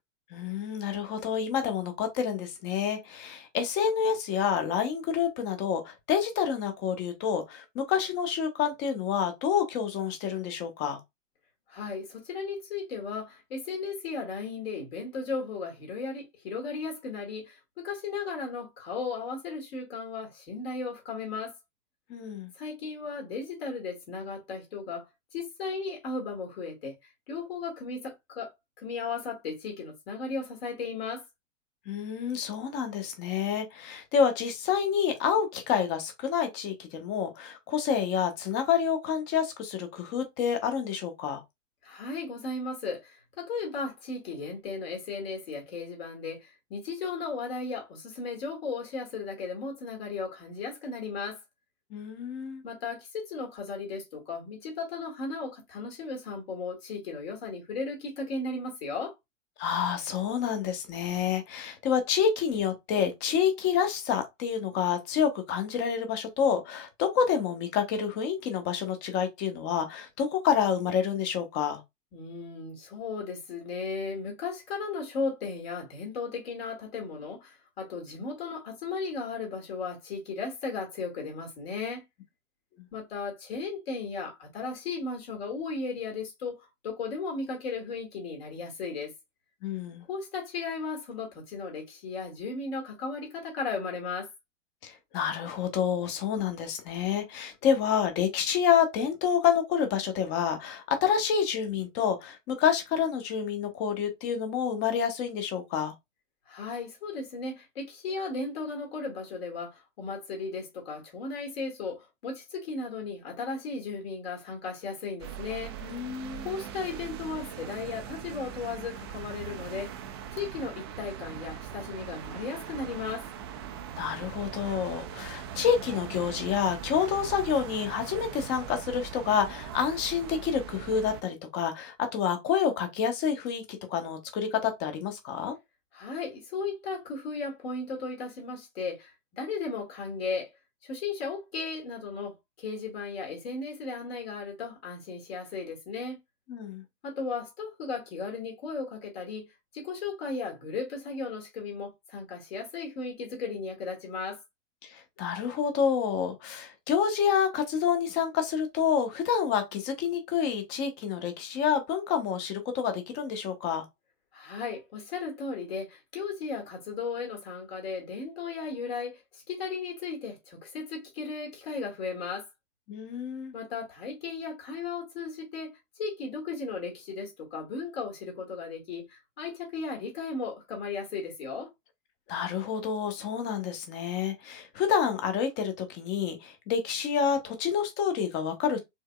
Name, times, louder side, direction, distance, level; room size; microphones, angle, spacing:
voice 1, 0.3-11.0 22.1-22.5 31.9-41.4 51.9-52.6 59.6-71.8 89.6-90.1 94.8-105.9 115.8-116.5 124.0-133.6 133.9-135.6 146.5-146.8 154.8-163.8 172.9-173.5 182.3-188.8, left 7 dB, 30° left, 1.0 m, -28 dB
voice 2, 11.7-21.5 22.5-27.0 27.3-28.5 28.8-31.2 41.8-51.4 52.6-59.1 72.1-82.0 82.9-89.1 90.1-94.3 106.5-115.8 116.4-120.0 120.3-123.3 135.9-140.5 140.8-146.2 147.0-149.5 149.7-154.4 164.3-172.5 173.5-175.7 176.0-181.7, left 4 dB, 50° left, 2.2 m, -36 dB
sound 1, 115.2-131.2, right 9 dB, 25° right, 0.3 m, -41 dB
4.5 x 3.4 x 2.3 m
figure-of-eight pair, 100°, 37 cm